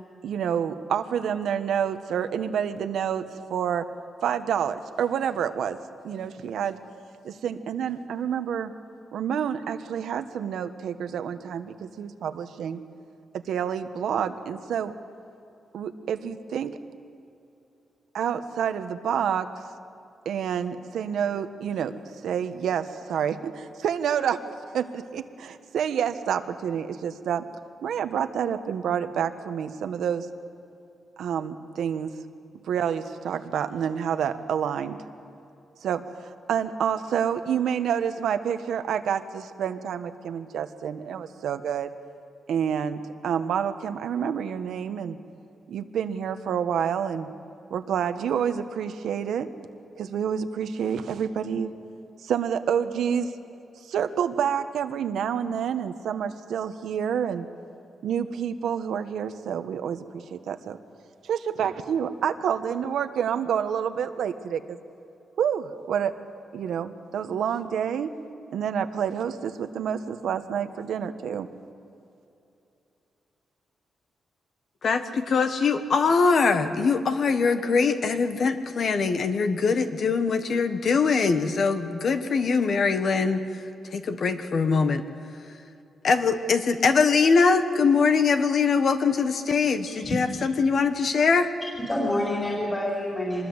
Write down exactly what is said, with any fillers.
you know, offer them their notes or anybody the notes for five dollars or whatever it was. You know, she had this thing. And then I remember Ramon actually had some note takers at one time because he was publishing a daily blog. And so if you think outside of the box and say no, you know, say yes, sorry, say no to opportunity, say yes to opportunity. It's just, uh, Maria brought that up and brought it back for me. Some of those um, things Brielle used to talk about and then how that aligned. So, and also you may notice my picture. I got to spend time with Kim and Justin. It was so good. And um, Model Kim, I remember your name and you've been here for a while and we're glad. You always appreciate it because we always appreciate everybody. Some of the O Gs circle back every now and then and some are still here and new people who are here. So we always appreciate that. So Trisha, back to you. I called into work and I'm going a little bit late today because, whew, what a, you know, that was a long day. And then I played hostess with the Moses last night for dinner too. That's because you are. You are. You're great at event planning and you're good at doing what you're doing. So good for you, Mary Lynn. Take a break for a moment. Eve- is it Evelina? Good morning, Evelina. Welcome to the stage. Did you have something you wanted to share? Good morning, everybody. My name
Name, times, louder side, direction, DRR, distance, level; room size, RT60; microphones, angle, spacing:
voice 1, 0.2-3.2 3.5-3.8 4.2-5.8 6.0-6.8 7.2-8.7 9.1-12.8 13.5-14.9 15.7-16.8 18.1-19.5 20.2-21.9 22.2-24.4 24.7-27.4 27.8-30.3 31.2-32.1 32.6-35.0 35.8-41.9 42.5-45.2 45.7-47.3 47.7-49.5 50.0-51.7 52.2-53.3 53.9-57.5 58.0-60.8 61.2-64.8 65.4-66.1 66.5-68.1 68.5-71.5, right 8 dB, 80° right, 9 dB, 1.3 m, -28 dB
voice 2, 74.8-83.4 83.9-85.0 86.0-91.5, left 5 dB, 50° left, 8 dB, 1.3 m, -22 dB
voice 3, 89.9-90.4 91.8-93.5, left 1 dB, 20° left, -2 dB, 4.4 m, -28 dB
25.5 x 20.5 x 8.0 m, 2.8 s
wide cardioid pair, 135°, 0 cm